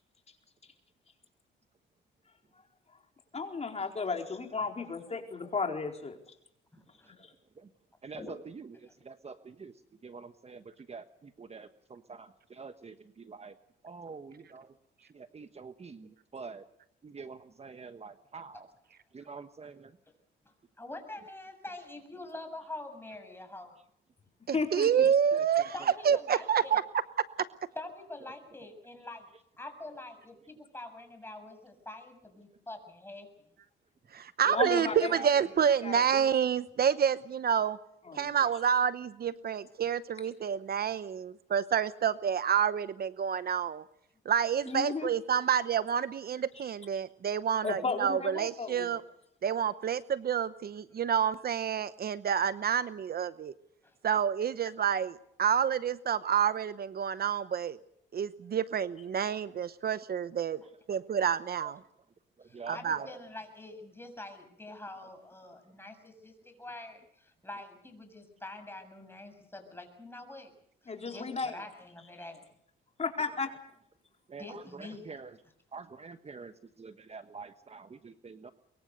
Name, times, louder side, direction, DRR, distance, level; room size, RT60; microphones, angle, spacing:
voice 1, 3.3-6.2 7.2-7.3 24.5-25.1 34.5-35.1 35.5-36.3 38.0-38.5 40.2-40.3 44.7-45.1 46.5-46.6 47.6-49.0 70.9-71.6 73.0-73.5, left 4 dB, 35° left, 3 dB, 4.4 m, -34 dB
voice 2, 6.7-7.1 8.1-8.3 20.4-23.8 25.7-26.8 27.7-29.3 29.6-33.5 34.8-35.0 53.8-53.9 62.4-70.5 70.8-72.4 74.4-75.1, left 2 dB, 10° left, 6 dB, 6.9 m, -45 dB
voice 3, 8.0-13.6 13.8-14.8 15.1-16.7 17.0-18.7 19.1-20.0 25.0-26.2 35.1-35.3 60.6-60.7 61.6-61.7 62.4-63.2 74.3-75.4 75.7-78.5, right 5 dB, 30° right, 9 dB, 1.3 m, -46 dB
voice 4, 24.5-25.7 26.0-26.8 34.1-37.8 38.1-43.8 44.3-49.0 49.4-53.5 54.0-55.1 55.4-57.8 58.1-60.6 60.9-61.8 62.7-63.0, right 8 dB, 50° right, 14 dB, 0.9 m, -28 dB
23.5 x 23.0 x 6.8 m, 0.74 s
cardioid pair, 90°, 20 cm